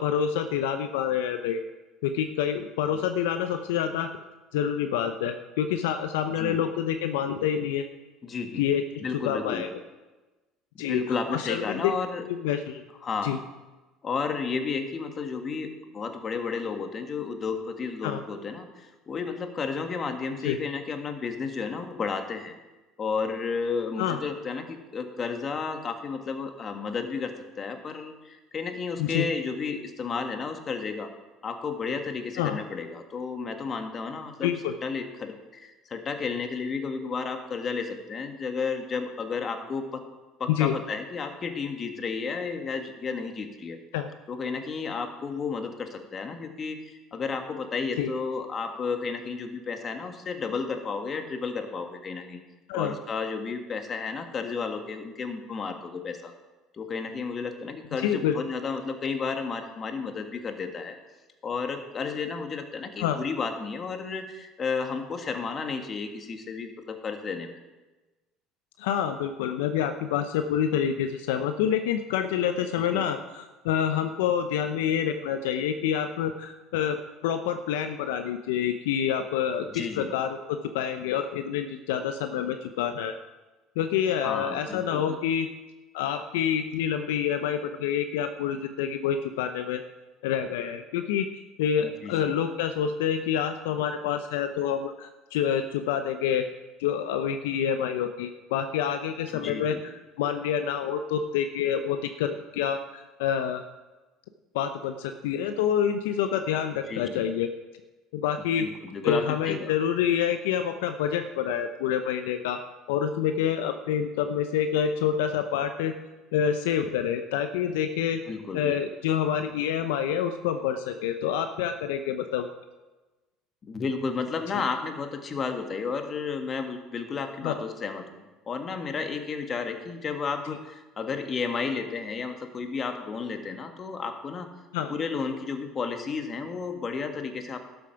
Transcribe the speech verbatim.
भरोसा दिला भी पा रहे हैं या नहीं। क्योंकि कई भरोसा दिलाना सबसे ज़्यादा ज़रूरी बात है, क्योंकि सा सामने वाले जी। लोग तो देखिए मानते ही नहीं है जी, जी। कि ये चीज़ बिल्कुल, चुका बिल्कुल। पाएगा। जी, बिल्कुल, आपने और सही कहा ना शर्मिंदगी और भी महसूस हाँ, जी, और ये भी है कि मतलब जो भी बहुत बड़े-बड़े लोग होते हैं, जो उद्योगपति लोग हाँ, होते हैं ना, वो भी मतलब कर्ज़ों के माध्यम से ही जी, कहीं न कहीं अपना बिज़नेस जो है ना, वो बढ़ाते हैं। और मुझे हाँ, तो लगता है ना कि क कर्ज़ा काफ़ी मतलब अ, मदद भी कर सकता है, पर कहीं न कहीं जी, उसके जो भी इस्तेमाल है ना उस कर्ज़े का, आपको बढ़िया तरीके से हाँ, करना पड़ेगा। तो मैं तो मानता हूँ ना मतलब बिल्कुल, सट्टा ले खर सट्टा खेलने के लिए भी कभी-कभार आप कर्ज़ा ले सकते हैं, जगर जब अगर आपको प पक्का जी, पता है कि आपकी टीम जीत रही है या ज या नहीं जीत रही है। अच्छा, तो कहीं न कहीं आपको वो मदद कर सकता है ना क्योंकि अगर आपको पता ही है जी, तो आप कहीं न कहीं जो भी पैसा है ना उससे डबल कर पाओगे या ट्रिपल कर पाओगे कहीं न कहीं। और हाँ, उसका जो भी पैसा है ना कर्ज़ वालों के उनके मुँह पे मार दोगे पैसा। तो कहीं न कहीं मुझे लगता है ना कि कर्ज़ जी, बहुत बिल्कुल, ज़्यादा मतलब कई बार हमार हमारी मदद भी कर देता है। और कर्ज़ लेना मुझे लगता है ना कि हाँ, बुरी बात नहीं है और अ, हमको शर्माना नहीं चाहिए किसी से भी मतलब कर्ज़ लेने में। हाँ, बिल्कुल, मैं भी आपकी बात से पूरी तरीके से सहमत हूँ, लेकिन कर्ज़ लेते समय ना जी। अ, हमको ध्यान में ये रखना चाहिए कि आप अ, प्रॉपर प्लान बना लीजिए कि आप अ, किस जी, जी। प्रकार उसको चुकाएँगे और कितने ज ज़्यादा समय में चुकाना है। क्योंकि अ, हाँ, ऐसा ना बिल्कुल, हो बिल्कुल। कि आपकी इतनी लंबी ईएमआई बन गई है कि आप पूरी ज़िंदगी वही चुकाने में रह गए हैं। क्योंकि अ जी, अ, जी। लोग क्या सोचते हैं कि आज तो हमारे पास है तो हम च चुका देंगे जो अभी की ईएमआई होगी। बाकी आगे के समय जी, में जी। मान लिया ना हो तो देखिए वो दिक्कत क्या अ, बात बन सकती है, तो इन चीज़ों का ध्यान जी, रखना जी। चाहिए। बाकी बिल्कुल, बिल्कुल, अ, आपने सही हमें कहा। ज़रूरी है कि हम अपना बजट बनाएँ पूरे महीने का और उसमें के अपनी इनकम में से एक छोटा-सा पार्ट अ, सेव करें ताकि देखिए बिल्कुल, अ, बिल्कुल। जो हमारी ईएमआई है उसको हम भर सकें। तो आप क्या करेंगे मतलब बिल्कुल, मतलब ना जी, आपने बहुत अच्छी बात बताई और मैं बिल बिल्कुल आपकी हाँ, बातों से सहमत हूँ। और ना मेरा एक ये विचार है कि जब आप जी, अगर ईएमआई लेते हैं या मतलब कोई भी आप लोन लेते हैं ना, तो आपको ना हाँ, पूरे लोन की जो भी पॉलिसीज़ हैं, वो बढ़िया तरीके से आप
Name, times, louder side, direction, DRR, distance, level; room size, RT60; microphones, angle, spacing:
voice 1, 0.0-1.6 2.0-4.1 4.5-7.8 8.5-8.8 9.2-9.7 10.8-11.9 12.3-12.8 13.2-13.4 18.0-18.2 20.4-20.6 24.0-24.2 29.0-29.3 32.4-32.6 34.4-34.7 40.5-40.7 43.9-44.1 48.0-48.1 52.7-52.9 58.0-58.4 63.0-63.2 68.8-83.1 83.8-85.5 85.9-89.8 90.2-91.3 91.6-96.5 96.8-103.6 104.5-107.5 108.1-108.7 109.0-112.6 112.9-115.9 116.3-118.2 118.5-122.5 124.5-124.6 127.4-127.6 130.5-130.6 134.7-135.0, left 9 dB, 80° left, 8 dB, 0.6 m, -27 dB
voice 2, 8.2-8.7 9.0-9.7 10.9-12.3 13.0-13.4 14.0-22.5 23.0-31.1 31.4-34.5 34.8-40.0 40.4-43.8 44.3-52.4 52.7-56.3 56.7-61.0 61.4-67.5 72.9-73.0 79.7-80.1 84.2-85.2 91.8-92.3 99.3-99.8 106.9-107.3 108.4-109.7 118.3-118.8 123.7-134.5 134.9-137.6, left 5 dB, 40° left, 6 dB, 1.6 m, -32 dB
12.5 x 7.0 x 5.8 m, 1.2 s
hypercardioid pair, 75°, 0 cm